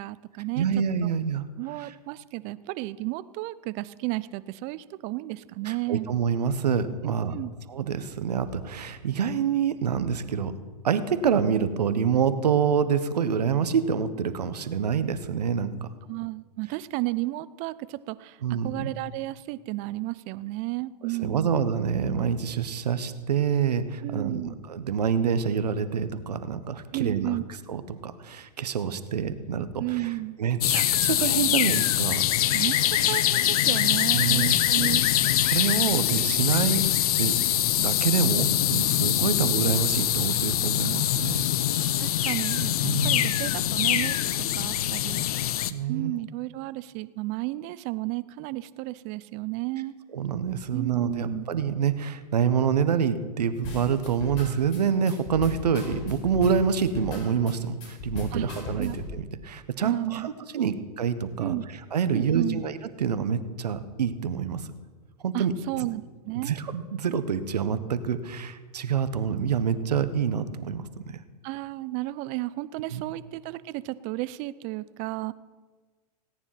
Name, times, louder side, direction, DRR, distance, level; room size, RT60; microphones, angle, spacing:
voice 1, 0.0-0.7 1.0-1.1 1.6-6.1 7.0-7.5 16.1-21.5 24.0-24.6 26.9-27.4 29.8-30.4 32.5-35.1 41.8-45.2 45.9-49.9 50.7-51.5 58.3-58.5 58.8-59.0 59.8-60.3 60.6-60.8 61.4-61.6 62.1-62.6 65.3-66.5 71.4-75.3, right 19 dB, 35° right, 17 dB, 0.6 m, -33 dB
voice 2, 0.6-1.4 1.8-1.9 5.6-7.3 7.7-10.5 10.8-15.7 18.4-18.9 21.2-24.4 24.7-27.3 27.7-30.1 30.4-32.6 34.1-34.5 35.4-37.4 37.8-41.4 42.8-43.3 45.7-46.1 50.1-61.6 61.9-64.7 65.2-65.5 66.4-71.2 72.9-73.0, right 7 dB, 80° right, 12 dB, 1.2 m, -27 dB
sound 1, 30.6-45.7, left 12 dB, 60° left, 0.8 m, -24 dB
sound 2, 53.6-59.2, left 2 dB, 45° left, 4.8 m, -37 dB
17.5 x 9.8 x 5.8 m, 1.4 s
hypercardioid pair, 115°, 21 cm